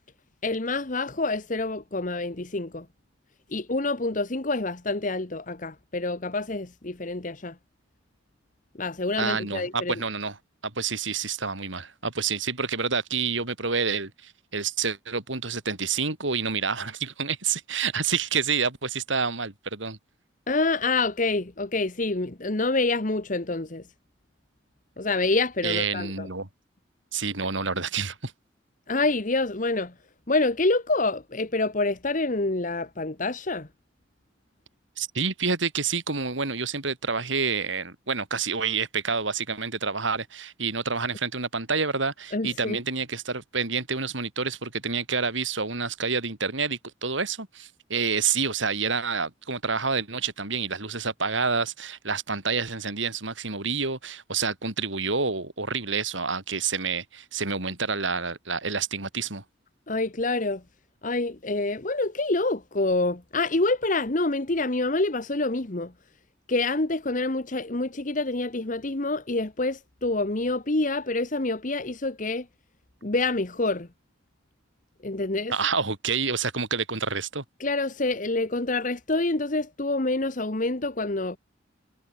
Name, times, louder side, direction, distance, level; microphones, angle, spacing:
voice 1, 0.4-2.8 3.5-7.5 8.8-9.9 20.5-23.8 25.0-26.3 28.9-29.9 30.3-33.7 42.3-42.8 59.9-60.6 61.0-65.9 66.5-72.5 73.0-73.9 75.0-75.5 77.6-81.4, left 2 dB, 40° left, 1.2 m, -27 dB
voice 2, 9.2-10.4 10.6-20.0 25.6-26.5 27.1-28.3 35.0-59.4 75.5-77.4, right 5 dB, 80° right, 4.0 m, -28 dB
head